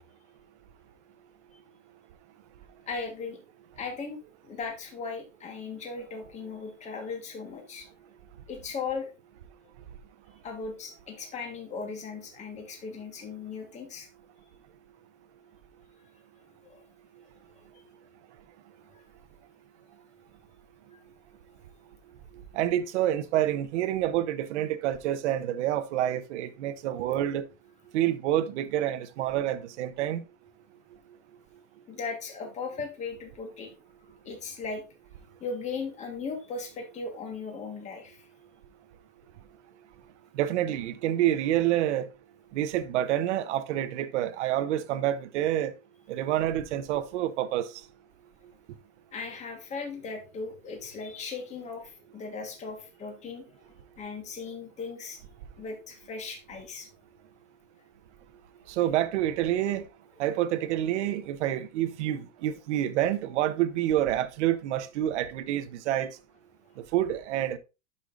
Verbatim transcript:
I agree. I think that's why I enjoy talking about travel so much. It's all about expanding horizons and experiencing new things. And it's so inspiring hearing about the different cultures and the way of life. It makes the world feel both bigger and smaller at the same time. That's a perfect way to put it. It's like you gain a new perspective on your own life. Definitely, it can be a real uh, reset button after a trip. I always come back with a revived sense of uh, purpose. I have felt that too. It's like shaking off the dust of routine and seeing things with fresh eyes. So back to Italy. Hypothetically, if I if you if we went, what would be your absolute must-do activities besides the food and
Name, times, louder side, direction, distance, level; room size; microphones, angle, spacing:
voice 1, 2.9-3.4 3.8-4.2 4.4-7.9 8.5-9.1 10.4-14.1 16.6-16.8 18.9-19.0 31.9-33.7 34.2-34.8 35.4-38.3 49.1-53.6 54.0-55.2 55.6-56.9, left 4 dB, 15° left, 1.3 m, -37 dB
voice 2, 22.5-27.4 27.9-30.2 40.4-42.1 42.5-45.7 46.1-47.7 58.7-59.8 60.2-66.1 66.9-67.6, right 12 dB, 60° right, 0.9 m, -28 dB
11.5 x 5.6 x 2.5 m
supercardioid pair, 165°, 41 cm